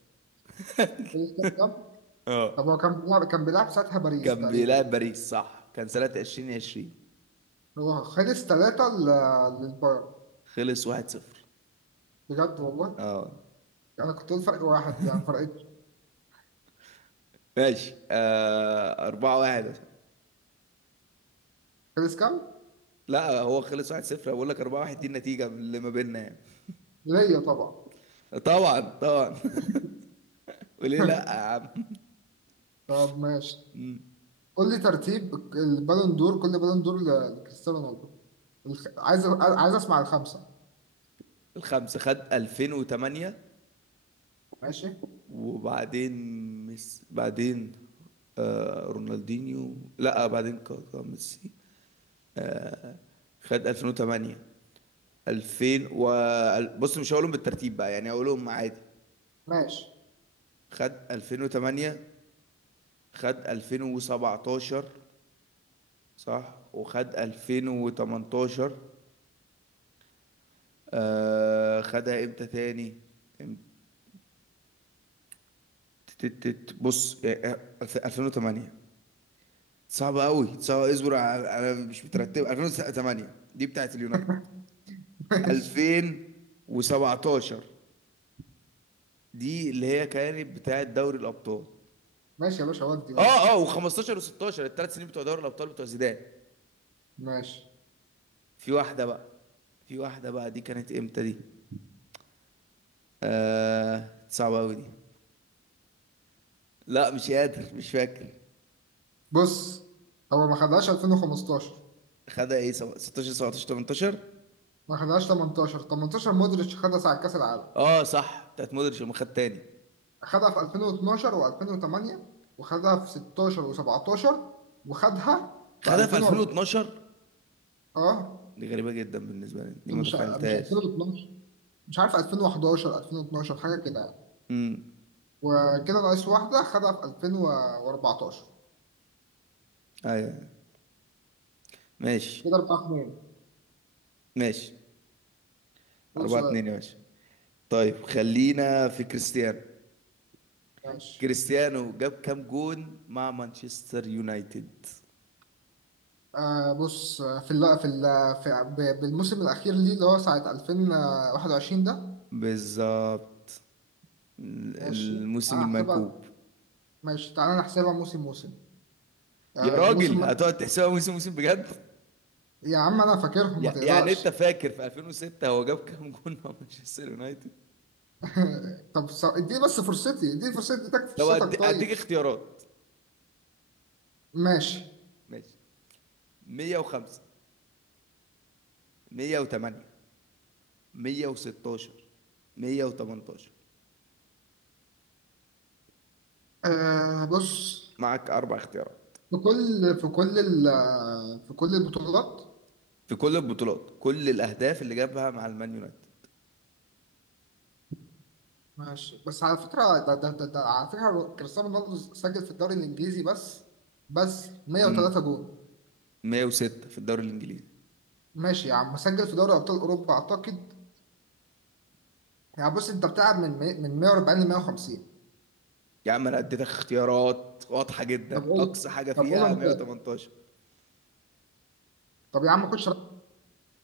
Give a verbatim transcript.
باريس كام؟ طب اه، هو كان بيلعب كان بيلعب ساعتها باريس كان تقريبا. بيلعب باريس صح، كان سنة ألفين وعشرين. هو خلص ثلاثة للبايرن. خلص واحد صفر. بجد والله. اه. انا كنت قلت فرق واحد يعني فرقت. ماشي، آه أربعة واحد. خلص كام؟ لا هو خلص واحد صفر، بقول لك أربعة واحد دي النتيجة اللي ما بيننا يعني. ليا طبعا. طبعا طبعا. وليه لا يا عم. طب ماشي. مم. قول لي ترتيب البالون دور، كل بالون دور ل- لكريستيانو رونالدو. الخ... عايز عايز اسمع الخمسة. الخمسة خد ألفين وتمانية، ماشي. وبعدين ميسي، بعدين آه رونالدينيو، لا بعدين كاكا، ميسي. آه خد ألفين وتمانية، ألفين و بص مش هقولهم بالترتيب بقى يعني، هقولهم عادي. ماشي. خد ألفين وتمانية، خد ألفين وسبعتاشر صح، وخد ألفين وتمنتاشر. آه خدها امتى تاني؟ إم- تت- تت- بص آه، ألفين وتمانية صعب قوي، صعب، اصبر، ع- انا مش مترتب. ألفين وتمانية دي بتاعت اليونايتد. ماشي. ألفين وسبعتاشر دي اللي هي كانت بتاعت دوري الابطال. ماشي يا باشا، ودي ودي. اه اه، و15 و16 الثلاث سنين بتوع دوري الابطال بتوع زيدان. ماشي. في واحده بقى، في واحده بقى دي كانت امتى دي؟ آه صعبه قوي دي. لا مش قادر، مش فاكر. بص، هو ما خدهاش ألفين وخمستاشر. خدها ايه؟ سبعة- ستاشر سبعتاشر تمنتاشر. ما خدهاش تمنتاشر. تمنتاشر مودريتش خدها ساعة كأس العالم. اه صح، بتاعت مودريتش لما خد تاني. خدها في ألفين واتناشر و2008، وخدها في ستاشر و17، وخدها في خدها في ألفين واربعة. ألفين واتناشر. اه. دي غريبه جدا بالنسبه لي، دي ما مش مش تخيلتهاش. ألفين واتناشر، مش عارف ألفين وحداشر ألفين واتناشر حاجه كده يعني. امم. وكده ناقص واحده، خدها في ألفين واربعتاشر. ايوه. ماشي. كده اربعة اتنين. ماشي. قول أربعة اتنين يا سؤال. باشا. طيب خلينا في كريستيانو. ماشي. كريستيانو جاب كام جون مع مانشستر يونايتد؟ آه بص، آه، في ال في ال في ب- بالموسم الاخير ليه اللي هو ساعه ألفين وواحد وعشرين ده. بالظبط، ماشي. الموسم تعالى المنكوب. نحسبها. ماشي، تعالى نحسبها موسم موسم. يا آه راجل الموسم. هتقعد تحسبها موسم موسم بجد؟ يا عم انا فاكرهم ما يع- يعني انت تقلقش. فاكر في ألفين وستة هو جاب كام جون مع مانشستر يونايتد؟ طب ص- اديني بس فرصتي، اديني فرصتي، اديتك طب فرصتك أدي- اديك طيب. اختيارات. ماشي. ماشي. مية وخمسة، مية وتمانية، مية وستاشر، مية وتمنتاشر. آه بص، معك اربع اختيارات. في كل في كل ال في كل البطولات. في كل البطولات، كل الاهداف اللي جابها مع المان يونايتد. ماشي، بس على فكرة ده ده ده, ده على فكرة كريستيانو رونالدو سجل في الدوري الإنجليزي بس بس مية وتلاتة امم. جول. مية وستة في الدوري الانجليزي. ماشي يا عم، سجل في دوري أبطال أوروبا أعتقد. يعني بص، أنت بتلعب من مي- من مية واربعين ل مية وخمسين. يا عم انا اديتك اختيارات واضحة طب جدا، قول اقصى حاجة طب قول فيها أنت. مية وتمنتاشر. طب يا عم خش.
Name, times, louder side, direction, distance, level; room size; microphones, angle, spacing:
voice 1, 0.6-1.1 1.4-1.5 2.3-2.5 4.2-6.9 10.5-11.2 13.0-13.3 15.0-15.2 16.8-17.0 17.6-19.7 23.1-26.3 28.3-29.7 30.5-31.8 32.9-33.1 33.7-34.0 41.6-43.3 45.3-47.7 48.4-51.4 52.4-53.0 53.4-54.3 55.3-58.7 60.7-62.0 63.1-64.9 66.3-68.7 70.9-72.9 73.4-73.6 76.2-78.7 79.9-84.2 85.4-86.2 86.7-87.6 89.3-91.7 93.2-96.2 98.6-99.2 99.9-101.4 103.2-104.9 106.9-108.3 112.3-114.2 117.8-119.6 125.8-126.9 128.6-130.6 134.5-134.8 140.0-140.4 142.0-142.4 144.4-144.7 146.2-146.9 147.7-149.6 151.2-154.7 162.3-163.2 163.5-163.6 164.4-166.1 169.6-171.7 173.6-177.4 181.2-182.4 185.3-185.4 186.5-187.1 189.1-189.8 190.9-191.9 192.6-193.4 198.0-198.8 203.1-205.9 214.8-215.1 216.2-216.7 217.0-217.6 226.1-227.4 227.7-230.3, right 4 dB, 35° right, 0.4 m, -28 dB
voice 2, 2.6-4.6 7.8-10.1 12.3-13.0 14.0-15.5 22.0-22.4 27.1-27.7 29.7-29.8 31.0-31.2 32.9-33.6 34.6-38.0 38.6-40.4 44.6-45.0 59.5-59.8 82.1-82.3 84.1-84.4 84.9-85.7 92.4-93.2 97.2-97.6 109.3-109.8 110.3-111.7 114.9-117.7 120.2-122.2 122.6-124.5 124.8-125.5 125.9-126.4 127.9-128.3 129.9-131.3 131.9-134.1 135.4-138.4 142.4-143.1 146.1-146.6 150.8-151.2 156.3-162.0 164.8-166.0 167.0-168.6 169.5-170.3 172.6-174.2 178.2-181.8 184.3-184.8 196.6-197.9 199.3-202.3 208.8-213.5 214.1-215.5 218.3-220.7 222.6-225.0 228.3-228.7 229.2-229.8 232.3-232.9, right 5 dB, 90° right, 0.6 m, -25 dB
15.5 x 6.4 x 9.7 m
head